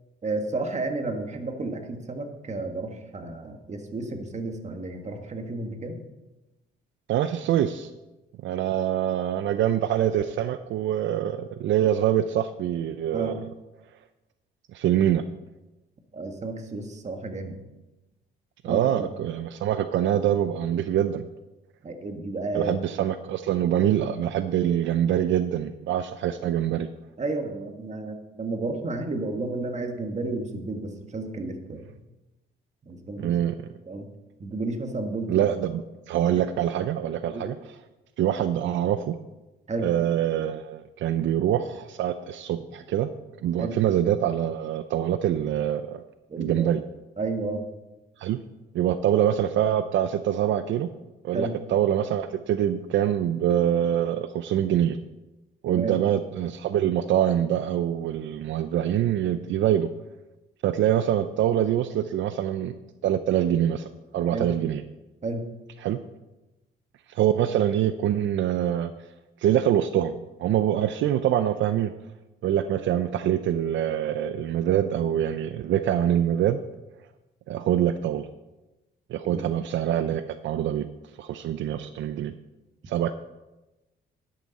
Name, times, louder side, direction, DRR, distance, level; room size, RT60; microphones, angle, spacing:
voice 1, 0.2-6.0 13.1-13.4 16.1-17.6 18.6-19.1 21.8-22.9 27.2-31.9 32.8-33.3 33.9-34.1 34.4-35.4 37.3-37.4 39.7-39.9 43.6-43.8 46.3-46.7 47.2-47.7 51.3-51.6 55.7-56.0 64.3-64.5 65.2-65.4 79.2-79.5, right 3 dB, 35° right, 5 dB, 1.8 m, -32 dB
voice 2, 7.1-7.9 8.4-13.3 14.7-15.2 18.6-21.3 22.5-26.9 33.2-33.7 35.3-35.8 36.1-37.6 38.2-39.2 39.8-43.1 43.4-46.0 46.3-46.8 48.2-48.4 48.7-50.9 51.2-55.0 55.6-59.9 60.6-62.7 63.0-64.8 65.8-66.0 67.1-68.9 69.4-71.9 72.4-76.6 77.5-78.3 79.1-80.9 81.2-82.3 82.9-83.1, right 10 dB, 75° right, 11 dB, 0.5 m, -25 dB
12.0 x 11.0 x 4.1 m, 1.0 s
cardioid pair, 90°, 20 cm